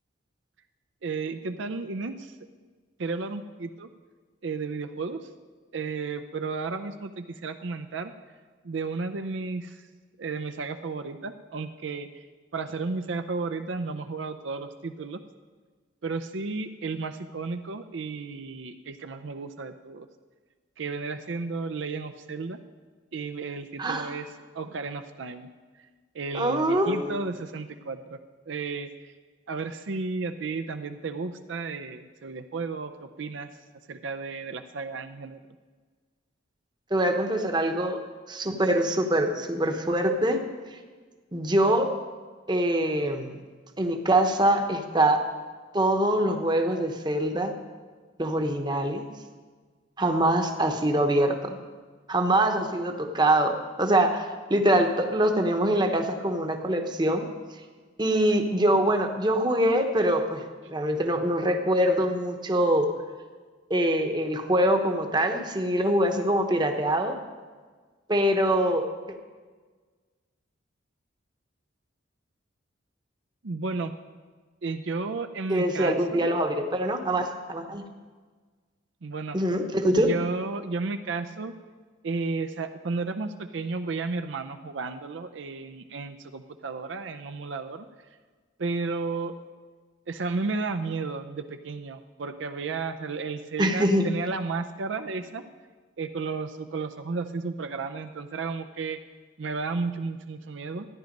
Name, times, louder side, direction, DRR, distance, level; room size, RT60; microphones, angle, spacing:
voice 1, 1.0-2.4 3.0-3.9 4.4-5.3 5.7-8.1 8.6-9.9 10.2-12.2 12.5-15.2 16.0-20.1 20.8-22.6 23.1-24.3 24.5-25.5 25.8-25.9 26.1-28.2 28.5-29.1 29.5-33.5 33.9-35.4 73.4-73.9 74.6-76.3 79.0-79.4 80.0-81.5 82.0-87.8 88.6-89.3 90.1-95.4 96.0-99.0 99.4-100.9, right 4 dB, 70° right, 7 dB, 0.5 m, -33 dB
voice 2, 23.8-24.2 26.3-27.2 36.9-38.0 38.3-40.4 41.3-41.9 42.5-43.4 43.8-45.2 45.7-47.5 48.2-49.1 50.0-51.6 52.1-57.3 58.0-62.9 63.7-67.2 68.1-68.8 75.5-77.8 79.3-80.1 93.6-94.1, right 1 dB, 20° right, 5 dB, 1.0 m, -24 dB
13.5 x 10.0 x 5.3 m, 1.5 s
head